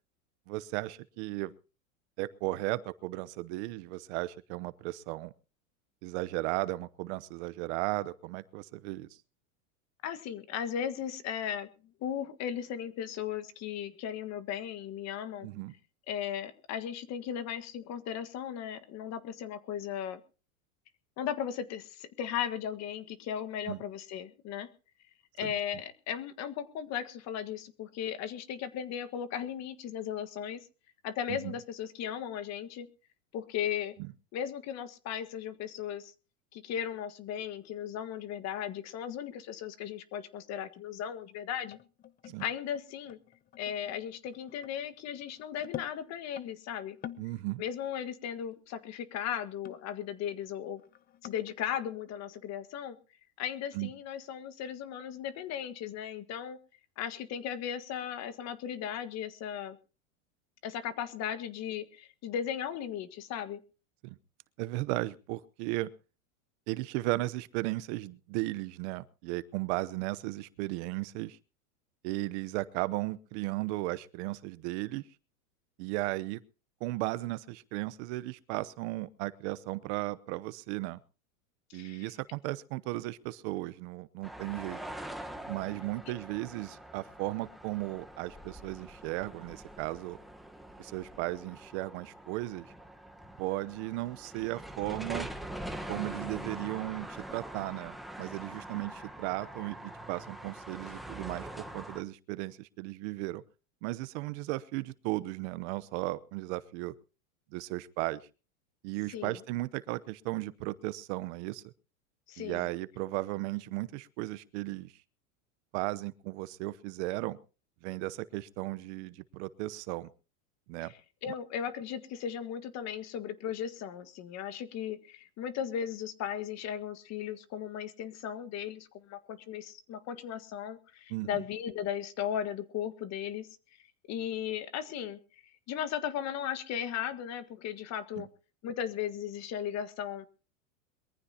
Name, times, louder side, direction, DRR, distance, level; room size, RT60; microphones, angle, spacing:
voice 1, 0.5-1.5 2.2-5.3 6.0-9.1 15.4-15.7 23.7-23.8 31.3-31.5 42.3-42.4 47.2-47.6 53.7-53.9 64.0-64.1 64.6-65.9 66.7-71.4 72.0-75.0 75.8-76.4 76.8-81.0 81.7-84.8 85.5-90.2 90.8-92.7 93.4-95.3 95.9-99.8 100.1-103.4 103.8-106.9 107.5-108.2 108.8-111.6 112.4-114.9 115.7-117.4 117.8-120.1 120.7-120.9 121.3-121.4 131.1-131.4 138.2-138.3, right 19 dB, 55° right, 16 dB, 0.9 m, -35 dB
voice 2, 10.0-11.7 12.0-15.5 16.1-20.2 21.2-24.7 25.4-30.7 31.0-32.9 33.3-33.9 34.3-36.1 36.5-41.8 42.4-43.2 43.6-47.0 47.6-50.8 51.2-53.0 53.4-56.6 57.0-59.8 60.6-63.6 81.7-82.1 86.1-86.2 109.1-109.4 112.3-112.7 120.8-133.5 134.1-135.2 135.7-138.3 138.6-140.3, left 9 dB, 40° left, 13 dB, 1.6 m, -36 dB
sound 1, 41.6-46.4 46.9-47.3 47.7-47.9 48.3-48.4 49.4-50.5 50.8-51.6, left 11 dB, 20° left, 0.7 m, -47 dB
sound 2, 84.2-102.0, right 1 dB, ahead, 1.2 m, -44 dB
22.5 x 14.5 x 2.9 m, 0.35 s
supercardioid pair, 130°, 41 cm